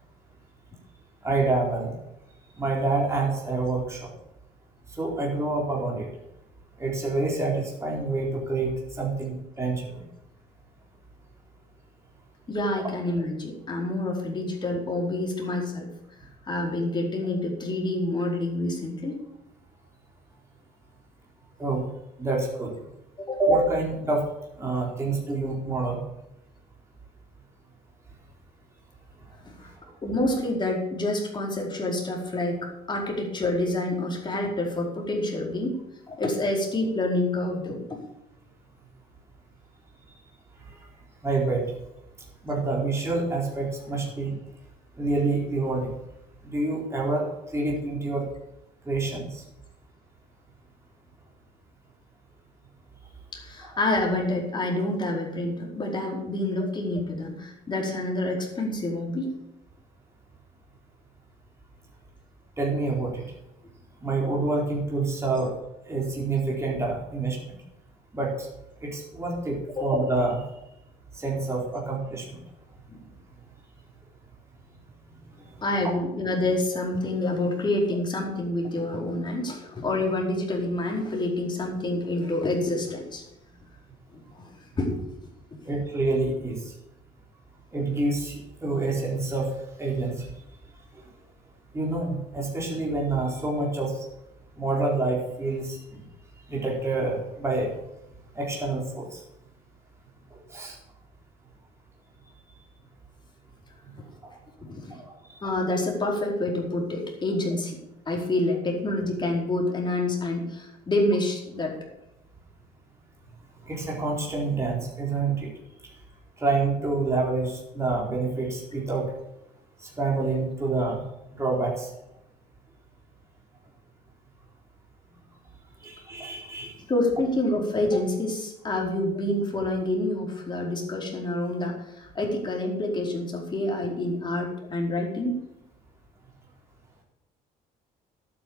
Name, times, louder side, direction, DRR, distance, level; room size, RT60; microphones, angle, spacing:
voice 1, 1.2-1.9 2.5-4.1 5.0-6.1 6.8-10.0 21.6-21.8 22.2-22.7 23.4-24.3 24.6-26.0 41.2-41.6 42.4-44.3 45.0-45.9 46.4-48.3 48.8-49.4 53.6-53.7 62.6-63.2 64.0-65.5 65.9-67.6 68.1-68.5 68.8-70.4 71.1-72.4 85.6-86.6 87.7-89.5 89.8-90.3 91.7-94.0 94.6-95.8 96.5-97.7 98.3-99.2 100.3-100.8 113.7-115.5 116.4-119.1 119.8-121.0 121.4-121.9 125.8-126.8, right 3 dB, 15° right, -3 dB, 4.4 m, -27 dB
voice 2, 12.5-15.9 16.2-19.1 23.2-23.4 29.4-29.7 30.0-35.8 36.1-38.0 53.3-59.3 69.8-69.9 72.9-73.0 75.6-83.2 84.1-85.0 104.6-104.9 105.4-107.8 108.0-111.7 126.9-135.4, left 1 dB, 25° left, 0 dB, 4.8 m, -28 dB
12.0 x 9.7 x 7.3 m, 0.87 s
cardioid pair, 110°, 17 cm